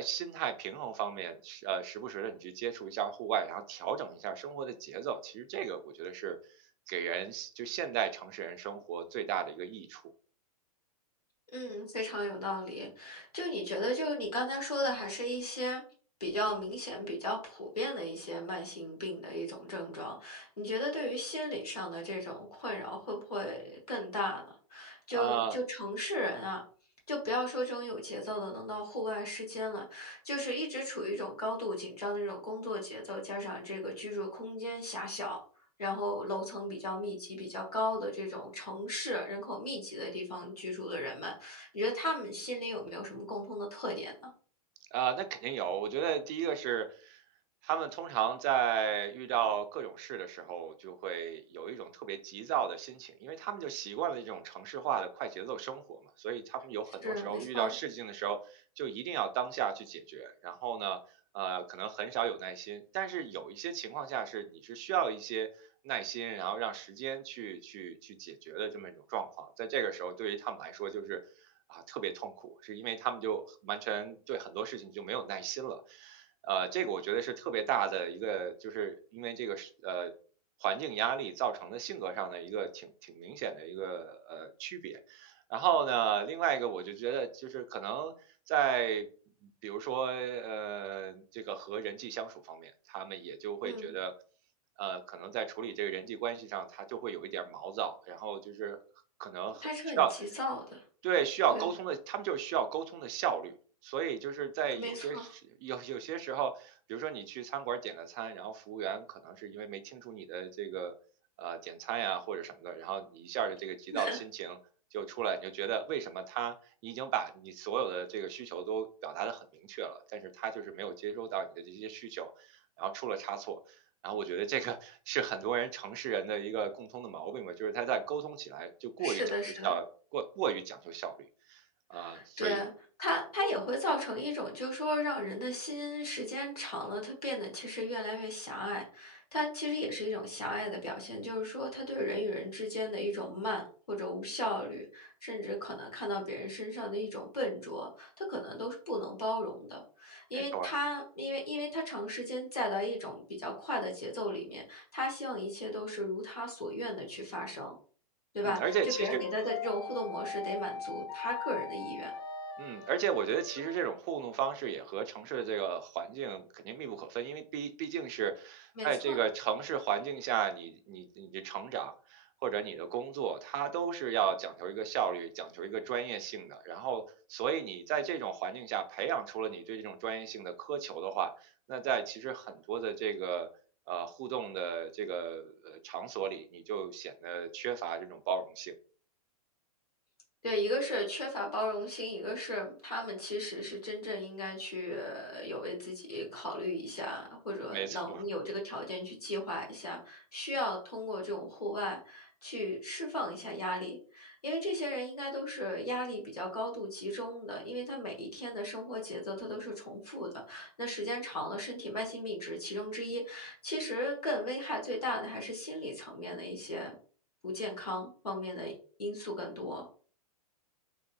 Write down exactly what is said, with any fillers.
心态平衡方面，时呃，时不时地你去接触一下户外，然后调整一下生活的节奏，其实这个我觉得是给人就现代城市人生活最大的一个益处。嗯，非常有道理。就你觉得就你刚才说的还是一些比较明显、比较普遍的一些慢性病的一种症状，你觉得对于心理上的这种困扰会不会更大呢？就就呃。城市人啊，就不要说这种有节奏的能到户外时间了，就是一直处于一种高度紧张的这种工作节奏，加上这个居住空间狭小，然后楼层比较密集、比较高的这种城市，人口密集的地方居住的人们，你觉得他们心里有没有什么共通的特点呢？啊，那肯定有。我觉得第一个是，他们通常在遇到各种事的时候，就会有一种特别急躁的心情，因为他们就习惯了这种城市化的快节奏生活嘛，所以他们有很多是，时候遇到没错。事情的时候，就一定要当下去解决。然后呢，呃，可能很少有耐心，但是有一些情况下是你是需要一些耐心，然后让时间去去去解决的这么一种状况。在这个时候对于他们来说就是，啊，特别痛苦，是因为他们就完全对很多事情就没有耐心了。呃，这个我觉得是特别大的一个就是因为这个是呃，环境压力造成的性格上的一个挺挺明显的一个，呃，区别。然后呢，另外一个我就觉得就是可能在比如说，呃，这个和人际相处方面，他们也就会觉嗯。得，呃，可能在处理这个人际关系上，他就会有一点儿毛躁，然后就是可能很他是需要很急躁的，对，需要沟对。通的他们就是需要沟通的效率。所以就是在有些没错。时有有些时候，比如说你去餐馆儿点个餐，然后服务员可能是因为没听出你的这个，呃，点餐呀或者什么的，然后你一下儿这个急躁的心情就出来，你就觉得为什么他已经把你所有的这个需求都表达得很明确了，但是他就是没有接收到你的这些需求，然后出了差错。然后我觉得这个是很多人城市人的一个共通的毛病吧，就是他在沟通起来就过于是的，讲究是的。效过过于讲究效率。啊，所对，以它它也会造成一种就是说让人的心时间长了，它变得其实越来越狭隘。它其实也是一种狭隘的表现，就是说它对人与人之间的一种慢或者无效率，甚至可能看到别人身上的一种笨拙，它可能都是不能包容的。因为没错儿。它因为因为它长时间在了一种比较快的节奏里面，他希望一切都是如他所愿地去发生，对嗯，吧？而且就别人给其实他的这种互动模式得满足他个人的意愿。嗯，而且我觉得其实这种互动方式也和城市的这个环境肯定密不可分，因为毕毕竟是在这个没错。城市环境下，你你你的成长，或者你的工作，它都是要讲求一个效率，讲求一个专业性的。然后所以你在这种环境下培养出了你对这种专业性的苛求的话，那在其实很多的这个，呃，互动的这个，呃，场所里，你就显得缺乏这种包容性。对，一个是缺乏包容心，一个是他们其实是真正应该去有为自己考虑一下，或者没错。能有这个条件去计划一下，需要通过这种户外去释放一下压力。因为这些人应该都是压力比较高度集中的，因为他每一天的生活节奏它都是重复的，那时间长了，身体慢性病只是其中之一。其实更危害最大的还是心理层面的一些不健康方面的因素更多。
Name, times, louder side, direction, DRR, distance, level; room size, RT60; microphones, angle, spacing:
voice 1, 0.0-6.4 6.9-10.0 25.1-25.6 44.9-47.2 47.6-55.8 56.2-61.0 61.3-71.2 71.7-80.1 80.6-88.1 88.5-89.1 89.4-94.1 94.8-98.8 99.2-99.7 100.0-100.1 101.0-103.5 103.8-105.3 105.6-110.9 111.4-114.6 114.9-116.6 116.8-122.5 122.8-123.6 124.0-129.2 129.6-129.8 130.1-131.2 131.5-131.6 131.9-132.6 150.3-150.7 158.4-159.2 162.6-183.5 183.9-188.7 197.7-198.2, right 9 dB, 30° right, 9 dB, 0.4 m, -35 dB
voice 2, 11.5-15.8 16.2-26.6 27.1-35.4 35.8-44.1 57.0-57.7 93.6-93.9 99.6-100.8 101.5-101.7 104.8-105.3 113.9-114.2 129.0-129.8 131.9-132.7 133.0-143.6 143.9-157.7 158.3-162.1 168.8-169.2 190.4-216.9 217.4-218.7 219.0-219.8, left 1 dB, 75° left, 0 dB, 1.1 m, -36 dB
sound 1, 158.6-163.8, left 6 dB, 40° left, 0.4 m, -40 dB
3.6 x 3.0 x 2.2 m, 0.41 s
figure-of-eight pair, 105°, 20 cm